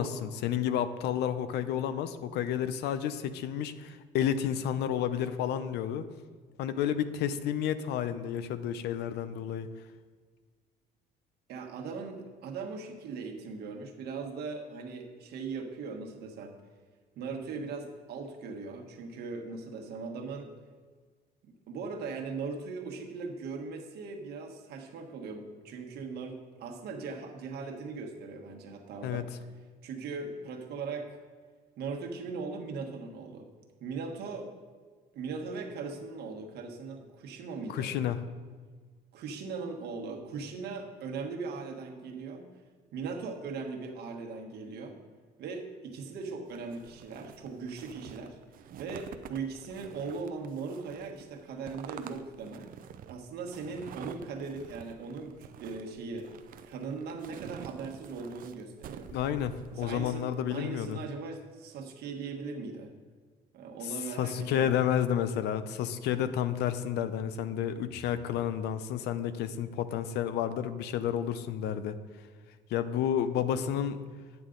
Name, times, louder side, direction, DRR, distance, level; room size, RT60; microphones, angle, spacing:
voice 1, 0.0-6.0 6.6-9.7 29.0-29.3 37.7-38.2 59.1-61.0 64.1-72.0 72.7-74.0, left 9 dB, 80° left, 12 dB, 0.6 m, -31 dB
voice 2, 11.5-16.5 17.2-20.5 21.4-29.3 29.8-31.1 31.8-33.5 33.8-34.5 35.1-37.9 39.1-42.5 42.9-45.0 45.4-48.4 48.8-52.7 53.0-56.3 56.6-59.1 59.7-62.9 63.5-64.7, right 4 dB, 70° right, 2 dB, 1.3 m, -39 dB
sound 1, 46.5-60.1, right 9 dB, 55° right, 0.5 m, -48 dB
9.0 x 8.3 x 3.8 m, 1.5 s
cardioid pair, 110°, 17 cm